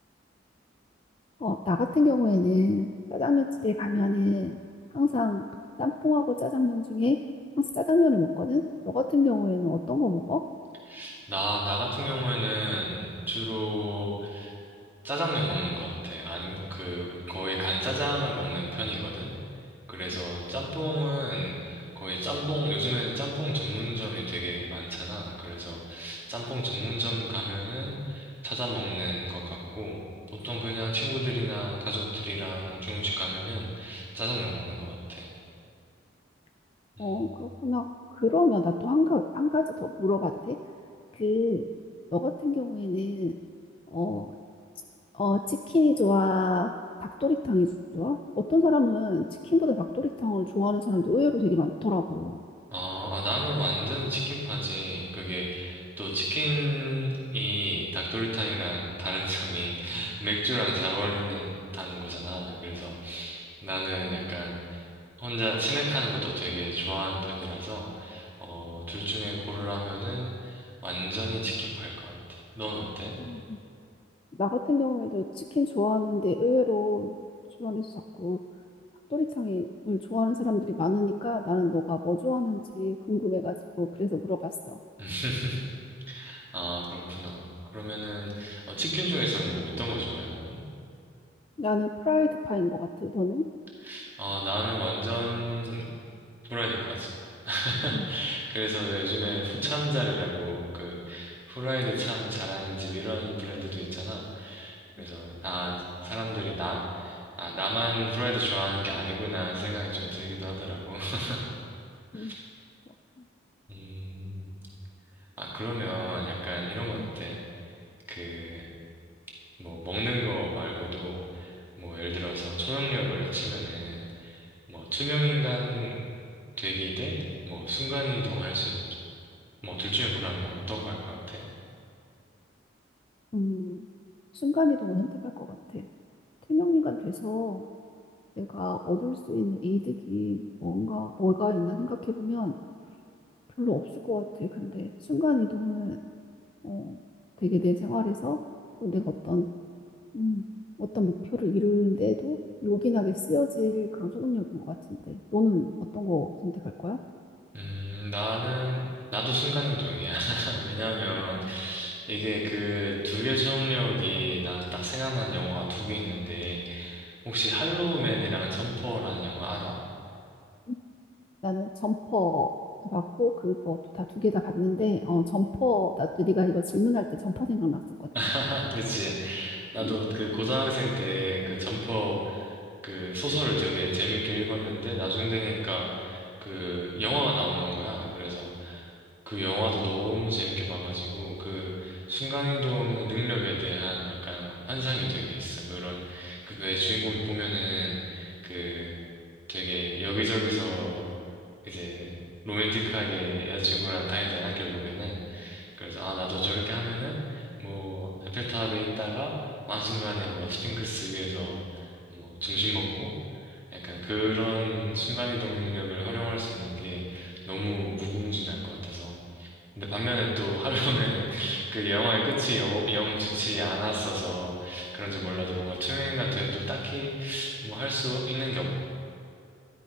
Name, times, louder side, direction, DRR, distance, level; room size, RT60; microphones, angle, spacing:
voice 1, 1.4-4.6 4.9-5.5 5.8-7.2 7.6-10.4 37.0-37.9 38.1-40.6 41.1-41.6 42.1-43.4 43.9-44.3 45.1-46.7 47.0-52.4 73.2-73.6 74.4-77.2 77.6-78.4 79.1-84.8 91.6-93.5 97.9-98.1 112.1-112.3 117.0-117.1 133.3-133.9 134.3-135.5 135.7-135.9 136.5-137.7 138.4-142.6 143.6-146.0 146.6-147.0 147.4-148.4 148.8-149.5 150.1-150.5 150.8-154.8 155.1-157.0 161.1-161.2 170.7-170.8 171.4-172.5 172.9-178.1 179.8-180.0, left 3 dB, 25° left, 6 dB, 0.3 m, -27 dB
voice 2, 10.9-14.5 15.0-19.3 19.9-30.0 30.3-35.3 37.0-37.2 52.7-64.8 65.2-73.1 85.0-85.6 86.1-90.6 93.8-95.9 96.5-97.1 97.5-111.5 112.1-112.4 113.7-114.5 115.4-117.4 118.1-118.6 119.6-126.0 126.6-128.8 129.6-131.5 157.5-158.8 159.1-169.7 178.1-182.6 182.8-188.9 189.3-199.0 199.5-201.0 201.6-202.1 202.4-213.1 213.4-228.7, equal, 10° right, -4 dB, 2.2 m, -31 dB
12.5 x 12.5 x 5.4 m, 2.3 s
head